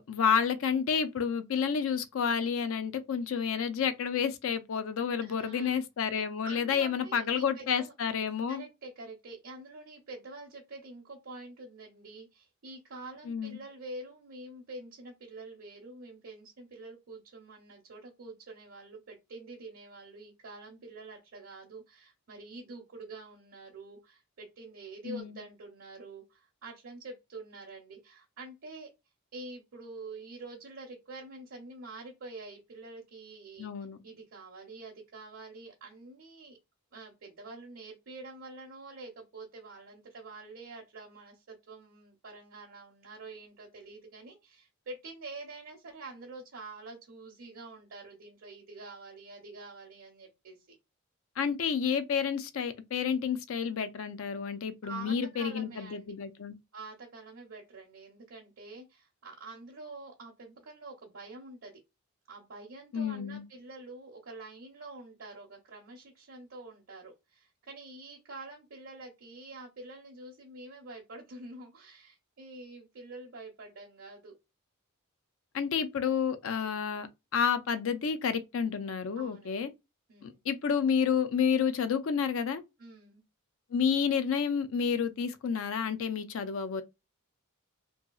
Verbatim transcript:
వాళ్ళకంటే ఇప్పుడు పిల్లల్ని జూసుకోవాలి అనంటే కొంచెం ఎనర్జీ ఎక్కడ వేస్ట్ అయిపోతదో, వీళ్ళు బుర్ర ఆ! తినేస్తారేమో, లేదా ఏమన్నా అందులోని పెద్దవాళ్ళు పగలగొట్టేస్తారేమో. కరెక్టే. కరెక్టే. అందులోని పెద్దవాళ్ళు చెప్పేది ఇంకో పాయింట్ ఉందండి. ఈ కాలం హ్మ్. పిల్లలు వేరు, మేము పెంచిన పిల్లలు వేరు. మేము పెంచిన పిల్లలు కూర్చోమన్న చోట కూర్చునేవాళ్ళు, పెట్టింది తినేవాళ్ళు. ఈ కాలం పిల్లలు అట్లా గాదు. మరీ దూకుడుగా ఉన్నారు. పెట్టింది ఏది హ్మ్. వద్దంటున్నారు. అట్లని చెప్తున్నారండి. అంటే ఈ ఇప్పుడు ఈ రోజుల్లో రిక్వైర్మెంట్స్ అన్నీ మారిపోయాయి. పిల్లలకి అవును. ఇది కావాలి, అది కావాలి అన్నీ ఆహ్, పెద్దవాళ్ళు నేర్పియడం వల్లనో, లేకపోతే వాళ్ళంతట వాళ్ళే అట్లా మనస్తత్వం పరంగా అలా ఉన్నారో ఏంటో తెలీదు గానీ, పెట్టింది ఏదైనా సరే అందులో చాలా చూసీగా ఉంటారు. దీంట్లో ఇది గావాలి, అది గావాలి అని జెప్పేసి. అంటే ఏ పేరెంట్స్ స్టై పేరెంటింగ్ స్టైల్ బెటరంటారు? అంటే ఇప్పుడు పాత మీరు పెరిగిన కాలమే పద్ధతి అండి. బెటరా? పాతకాలమే బెటరండి. ఎందుకంటే అ అందులో ఆ పెంపకంలో ఒక భయం ఉంటది. ఆ భయంతో అన్నా హ్మ్. పిల్లలు ఒక లైన్‌లో ఉంటారు. ఒక క్రమశిక్షణతో ఉంటారు. కానీ ఈ కాలం పిల్లలకి ఆ పిల్లల్ని జూసి మేమే భయపడుతున్నాం. ఈ పిల్లలు భయపడ్డం గాదు. అంటే ఇప్పుడు ఆహ్, ఆ పద్ధతి కరెక్ట్ అంటున్నారు. ఓకే. అవునండి. హ్మ్. హ్మ్. ఇప్పుడు మీరు, మీరు చదువుకున్నారు గదా! హ్మ్. మీ నిర్ణయం మీరు తీసుకున్నారా? అంటే మీ చదువవ్వచ్చు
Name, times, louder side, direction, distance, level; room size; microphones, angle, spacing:
voice 1, 0.0-8.6 13.3-13.6 25.0-25.4 33.6-34.0 51.4-56.6 62.9-63.4 75.5-77.1 77.3-79.7 80.2-82.6 83.7-86.8, left 7 dB, 65° left, 0.4 m, -30 dB
voice 2, 5.2-5.8 6.4-7.9 8.5-28.9 29.3-33.7 34.0-36.6 36.9-50.8 54.8-56.1 56.7-61.7 62.3-74.3 79.2-79.6 80.1-80.4 82.8-83.2, right 3 dB, 60° right, 0.7 m, -47 dB
2.7 x 2.7 x 2.3 m
head